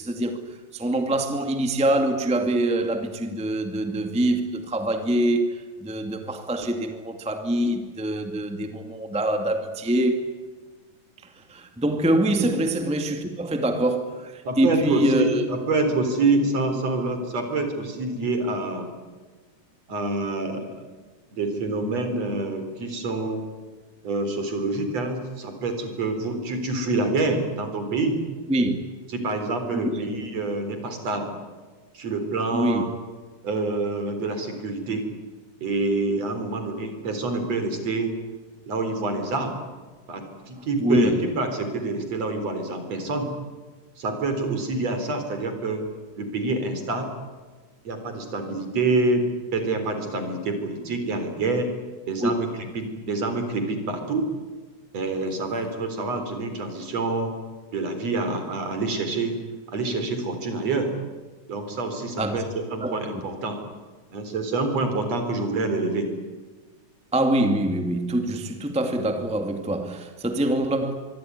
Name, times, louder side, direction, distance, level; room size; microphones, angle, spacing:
voice 1, 0.0-10.3 11.2-15.5 28.5-28.7 29.7-30.0 32.5-32.8 40.8-41.3 52.2-52.3 62.2-62.4 62.8-63.1 67.1-70.9, right 1 dB, 5° right, 1.6 m, -24 dB
voice 2, 14.4-19.0 19.9-20.8 21.3-23.4 24.0-28.2 29.1-31.3 31.9-32.9 33.4-35.1 35.6-38.2 38.7-39.6 40.1-43.3 44.0-45.8 46.2-47.1 47.8-49.3 49.5-51.7 52.1-52.5 52.7-54.3 54.9-57.3 57.7-59.4 59.7-60.9 61.5-63.6 64.1-66.1, right 3 dB, 60° right, 4.9 m, -27 dB
24.5 x 24.0 x 9.6 m
omnidirectional pair, 3.4 m